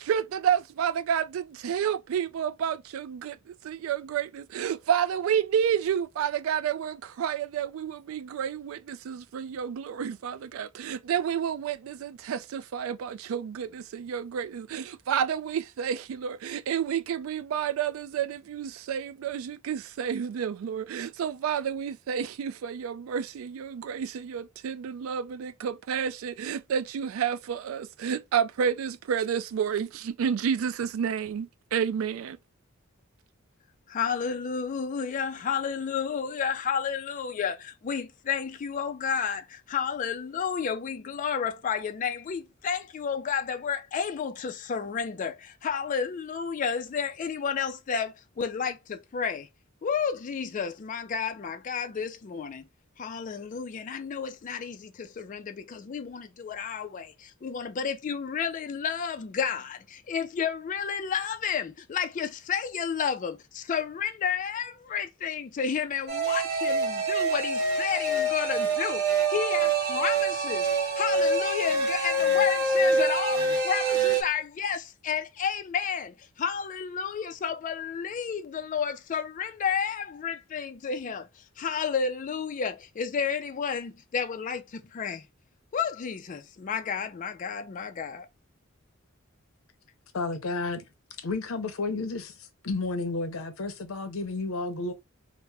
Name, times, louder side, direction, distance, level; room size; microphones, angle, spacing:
voice 1, 0.0-32.4, right 8 dB, 75° right, 0.3 m, -30 dB
voice 2, 33.9-49.5 49.8-52.7 53.0-85.2 85.7-88.3, left 6 dB, 40° left, 0.3 m, -31 dB
sound 1, 66.1-74.2, right 2 dB, 50° right, 0.7 m, -26 dB
voice 3, 90.1-90.8 91.2-92.3 92.6-94.9, left 3 dB, 75° left, 0.6 m, -31 dB
2.8 x 2.0 x 3.3 m
head